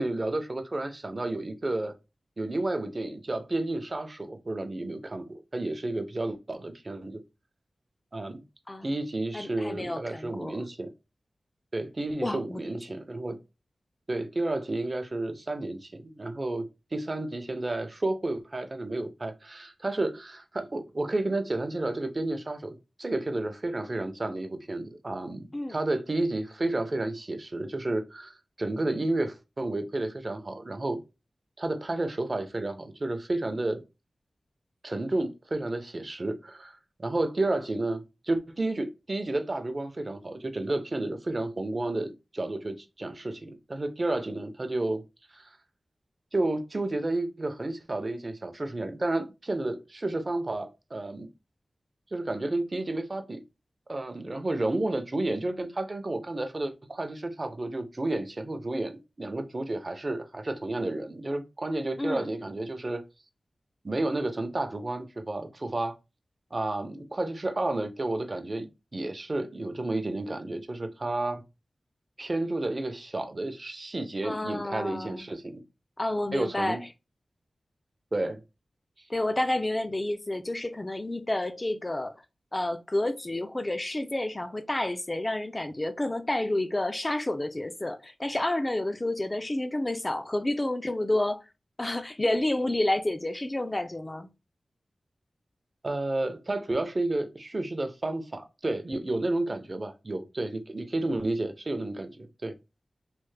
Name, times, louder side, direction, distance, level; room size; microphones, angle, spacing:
voice 1, 0.0-1.9 2.4-7.2 8.1-8.4 8.8-10.9 11.7-13.4 14.1-16.7 16.9-31.0 31.6-33.8 34.8-45.0 45.3-45.5 46.3-51.3 52.1-53.4 53.9-63.0 63.8-66.0 66.5-68.7 68.9-71.4 72.2-75.6 76.3-76.8 78.1-78.4 95.8-102.5, right 2 dB, 40° right, 0.5 m, -31 dB
voice 2, 9.3-10.5 12.2-13.0 25.5-25.8 62.0-62.3 74.2-75.3 76.0-76.8 79.1-82.1 82.5-91.4 91.8-94.3, left 1 dB, 25° left, 0.3 m, -30 dB
3.2 x 2.0 x 3.2 m
wide cardioid pair, 85°, 0 cm